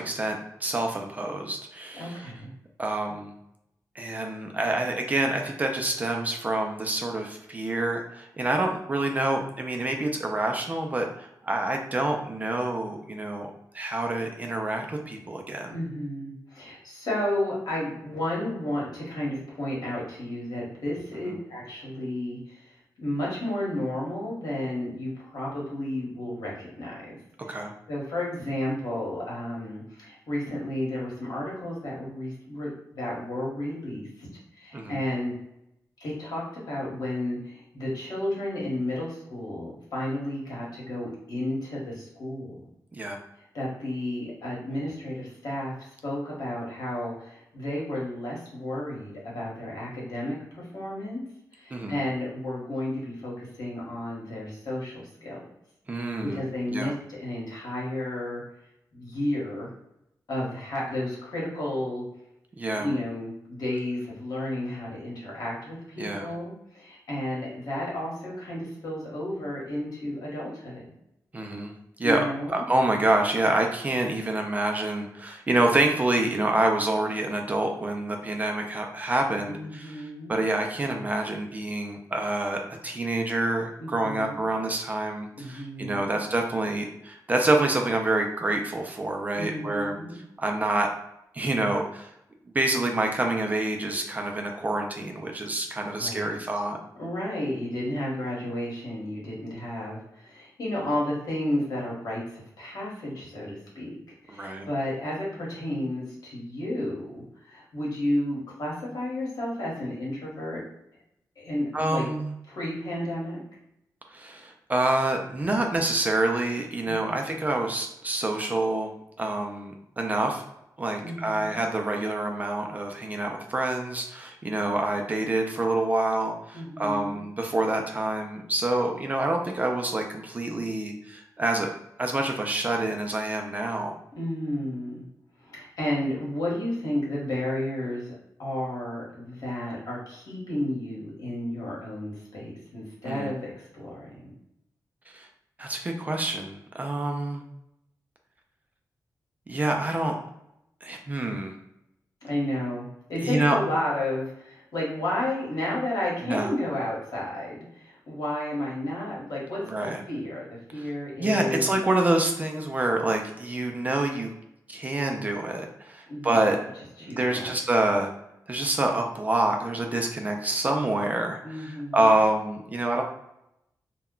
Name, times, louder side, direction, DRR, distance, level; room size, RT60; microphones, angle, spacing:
voice 1, 0.0-2.2 2.8-3.3 4.0-13.5 13.7-15.7 21.3-21.4 27.5-27.7 34.7-35.0 42.9-43.2 51.7-52.0 55.9-56.4 56.7-56.9 62.6-62.9 66.0-66.3 71.3-71.7 72.0-79.9 80.3-89.9 90.4-90.9 91.3-92.1 92.5-96.8 104.4-104.7 111.7-112.3 114.1-118.9 119.2-120.4 120.8-131.7 132.0-134.0 143.0-143.3 145.1-145.3 145.6-147.4 149.5-150.2 150.8-151.6 153.2-153.6 156.2-156.5 159.6-160.0 160.8-160.9 161.2-164.3 164.7-166.6 167.0-168.1 168.5-173.0, right 2 dB, 25° right, 2 dB, 0.3 m, -27 dB
voice 2, 2.0-2.5 15.7-27.2 27.9-35.3 36.0-42.7 43.5-51.2 51.5-55.5 56.2-58.4 58.9-59.7 60.3-62.0 62.7-70.8 72.0-72.6 79.5-80.5 83.8-84.4 85.4-86.2 89.3-90.2 96.0-96.4 97.0-110.6 111.4-112.1 112.5-113.4 116.8-117.3 121.0-121.6 126.5-127.2 134.1-135.1 135.4-144.3 152.2-161.9 166.1-166.4 167.0-167.5 171.4-172.2, left 1 dB, 70° left, -4 dB, 1.1 m, -32 dB
2.2 x 2.1 x 3.6 m, 0.82 s
wide cardioid pair, 160°, 7 cm